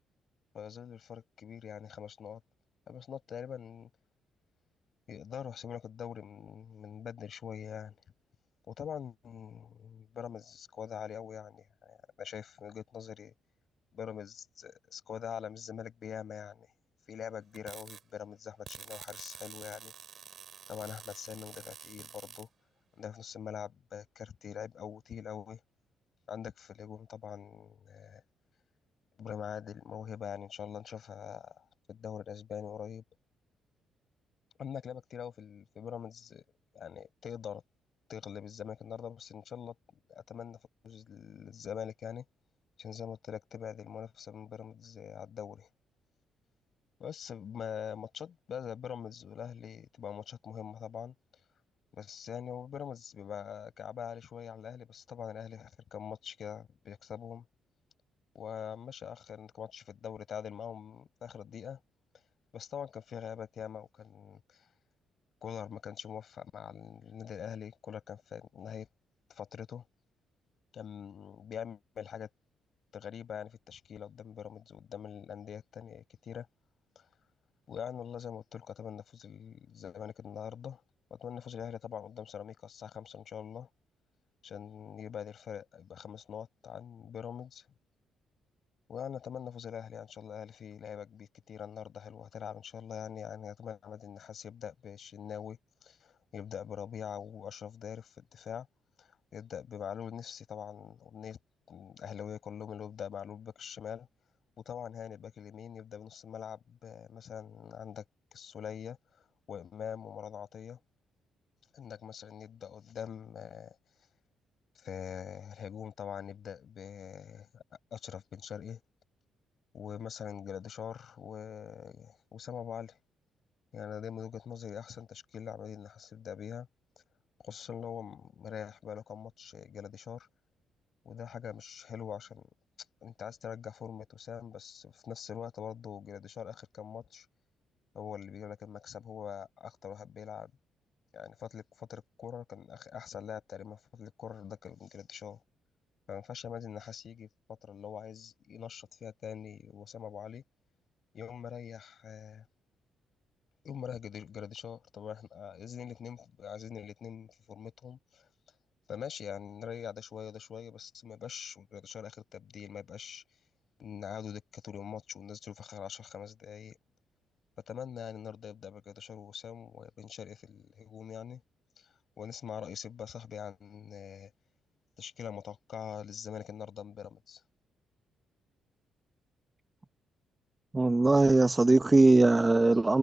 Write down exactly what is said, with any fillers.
ولا زال الفرق كبير يعني خمس نقط. خمس نقط تقريبا يقدروا يحسموا لك الدوري من من بدري شوية يعني. وطبعا بيراميدز سكواد عالي أوي يعني. أنا شايف من وجهة نظري بيراميدز سكواد أعلى من الزمالك بياما يعني. في لعبة كبيرة أوي في بيراميدز، أحمد شناوي حارس حلو يعني. طبعا أحمد سامي مدافع تقيل برضه. عندك في نص الملعب كارتي لعيب أو تقيل أوي. عندك في الهجوم طبعا آه، إبراهيم عادل موهبة يعني، إن شاء الله نشوفها في الدوري الأسباني قريب. عندك لعبة كتير أوي في ال- في بيراميدز يعني، تقدر تغلب الزمالك النهاردة، بس إن شاء الله أتمنى فوز للزمالك يعني، عشان زي ما قلت لك تبعد المنافسة من بيراميدز على الدوري. بس ما- ماتشات بقى زي بيراميدز والأهلي تبقى ماتشات مهمة طبعا. بس يعني هو بيراميدز بيبقى كعبها عالي شوية على الأهلي، بس طبعا الأهلي آخر كام ماتش كده بيكسبهم، ومشى آخر ماتش في الدوري تعادل معاهم في آخر الدقيقة. بس طبعا كان في غيابات ياما، وكان كولر ما كانش موفق مع النادي الأهلي. كولر كان في نهاية فترته، كان بيعمل حاجات غريبة يعني في التشكيلة قدام بيراميدز وقدام الأندية التانية كتيرة. ويعني والله زي ما قلت لكم أتمنى فوز الزمالك النهاردة، وأتمنى فوز الأهلي طبعا قدام سيراميكا الساعة خمسة إن شاء الله، عشان يبعد الفرق يبقى خمس نقط عن بيراميدز. وأنا أتمنى فوز الأهلي يعني، إن شاء الله الأهلي فيه لعيبة كبير كتيرة النهاردة حلوة هتلعب إن شاء الله يعني. يعني أتمنى عماد النحاس يبدأ بالشناوي، يبدأ بربيعة وأشرف داري في الدفاع، يبدأ بمعلول. نفسي طبعا أمنية أهلاوية كلهم اللي هو يبدأ معلول باك الشمال، وطبعا هاني باك اليمين. يبدأ بنص الملعب آه، مثلا عندك السولية وإمام ومراد عطية. عندك مثلا يبدأ قدام آه، في الهجوم طبعا يبدأ بأشرف بن شرقي، ومثلا جراديشار و- وسام أبو علي. يعني أنا دايما وجهة نظري أحسن تشكيلة عماد النحاس يبدأ بيها، خصوصا إن هو مريح بقاله كام ماتش جراديشار، وده حاجة مش حلوة، عشان انت عايز ترجع فورمة وسام، بس في نفس الوقت برضه جراديشار آخر كام ماتش هو اللي بيجيب لك المكسب، هو أكتر واحد بيلعب يعني. فترة فترة الكورة كان أخ- أحسن لاعب تقريبا في فترة الكورة ده كان جراديشار. فما ينفعش عماد النحاس يجي في الفترة اللي هو عايز ينشط فيها تاني وسام أبو علي، يقوم مريح آه، يقوم مريح جرادي- جراديشار. طبعا احنا عايزين الاتنين عايزين الاتنين في فورمتهم، فماشي يعني نريح ده شوية وده شوية، بس ما يبقاش جراديشار آخر تبديل، ما يبقاش نقعدوا دكة طول الماتش وننزلوا في آخر عشر خمس دقايق. بتمنى يعني النهاردة يبدأ بجراديشار ووسام وبن شرقي في الهجوم يعني. ونسمع رأي سيبا صاحبي عن آه، تشكيلة متوقعة للزمالك النهاردة من بيراميدز. والله يا صديقي، آه، الأمر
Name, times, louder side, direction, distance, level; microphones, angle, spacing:
voice 1, 0.5-2.4 2.9-3.9 5.1-8.0 8.7-13.3 13.9-16.7 17.1-19.9 20.7-22.5 23.0-25.6 26.3-28.2 29.2-31.5 31.9-33.0 34.6-36.4 36.7-37.6 38.1-39.7 40.1-40.6 40.8-42.2 42.8-45.7 47.0-51.1 51.9-57.5 58.3-61.8 62.5-64.4 65.4-68.9 69.3-69.8 70.7-72.3 72.9-76.5 77.7-80.8 81.1-83.7 84.4-87.6 88.9-98.7 99.0-101.4 101.7-104.1 104.7-108.0 108.3-109.0 109.5-110.8 111.7-113.8 114.8-117.6 117.9-118.8 119.7-123.0 123.7-126.7 127.4-130.3 131.0-132.4 133.0-137.3 137.9-140.5 141.1-145.4 146.1-150.4 151.1-152.4 153.6-158.2 158.9-163.2 163.8-166.8 167.7-171.4 171.8-171.9 172.2-174.3 175.0-177.4, left 8 dB, 60° left, 6.0 m, -43 dB
sound 1, 17.5-18.0 18.7-22.5, right 7 dB, 55° right, 7.1 m, -49 dB
voice 2, 180.7-183.0, right 2 dB, 20° right, 1.0 m, -21 dB
cardioid pair, 90°, 0 cm